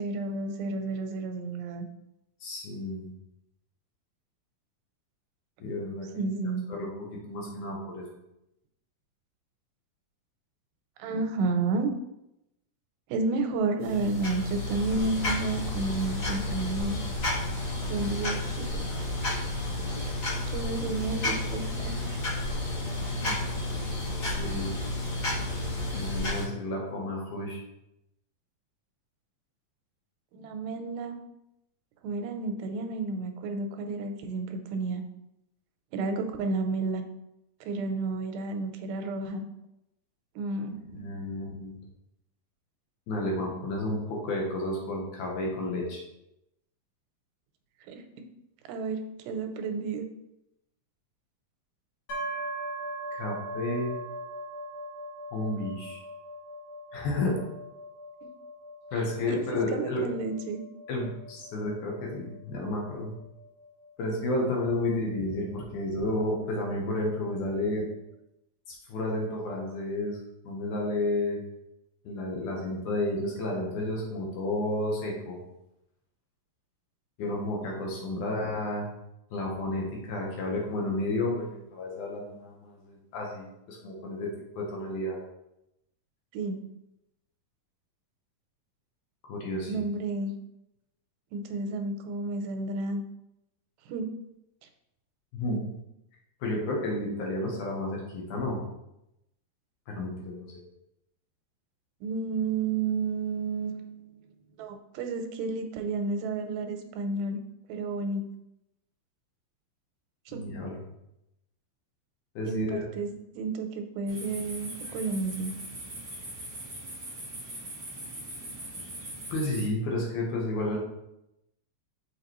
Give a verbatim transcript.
zero, zero, zero, zero, nada. Y de verdad que necesito Sí. buscarlo un poquito más que nada por eso. Ajá. Es mejor, la verdad. Yo también he pasado como muchos años donde quiero todo el dinero y quiero viajar. Sí, vendría a ser la Common Rush. La menda, como era en italiano y no me acuerdo cuál era el que siempre ponía. Era algo con la mela, pero no era, no que era roja. Mm, Mm, dale, man, pones un poco de cosas con café y con leche. A ver, ¿qué has aprendido? Café con biche. Pero es que Eso es pues, café el, con leche. el, sí, creo que sí, ya no me acuerdo. Pero es que igual también es muy difícil porque eso, pues a mí, por ejemplo, me sale es puro acento francés, no me sale la- el acento de ellos, que el acento de ellos es como todo seco. Y uno como que acostumbra a la fonética a que hable como en un idioma y que cada vez hablando nada más de- así, pues como con ese tipo de tonalidad. Sí, no, Curioso. hombre. Entonces a mí cómo me saldrá. Ujú. Pues yo creo que el italiano estará más cerquita, ¿no? Bueno, mentira, no sé. Mm, no, pues es que el italiano es saber hablar español, pero bonito. Diablo. Es Y decir, aparte siento que puede ser un poco lo mismo. pues sí, pero es que pues igual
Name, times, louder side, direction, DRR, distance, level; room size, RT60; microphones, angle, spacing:
voice 1, 0.0-1.9 6.1-6.7 11.0-11.9 13.1-17.0 17.8-19.0 19.9-22.2 30.3-31.2 32.0-35.0 35.9-37.0 37.6-39.5 40.4-41.0 47.9-48.0 48.7-50.1 59.3-59.4 59.7-60.6 86.3-86.6 89.7-90.3 91.3-93.0 93.9-94.1 102.0-104.2 104.6-107.4 107.7-108.3 110.3-110.4 112.5-115.5, right 3 dB, 90° right, 6 dB, 2.5 m, -31 dB
voice 2, 2.4-3.1 5.6-6.1 6.7-8.1 23.2-23.6 24.2-24.7 25.9-27.6 40.9-41.8 43.1-46.0 53.1-54.0 55.3-56.0 56.9-57.4 58.9-60.1 60.9-63.1 64.0-67.9 68.9-70.2 70.4-71.4 72.1-75.4 77.2-78.9 79.3-84.3 84.6-85.2 89.2-89.8 95.3-95.6 96.4-98.6 99.9-100.6 110.3-110.8 112.4-112.9 119.3-120.8, left 1 dB, 65° left, -2 dB, 2.2 m, -31 dB
sound 1, 13.8-26.4, left 2 dB, 35° left, 1.8 m, -31 dB
sound 2, 52.1-65.8, right 1 dB, 90° left, 3.5 m, -41 dB
sound 3, 114.1-119.7, right 1 dB, 20° right, 1.6 m, -40 dB
6.7 x 4.8 x 3.0 m, 0.86 s
omnidirectional pair, 4.1 m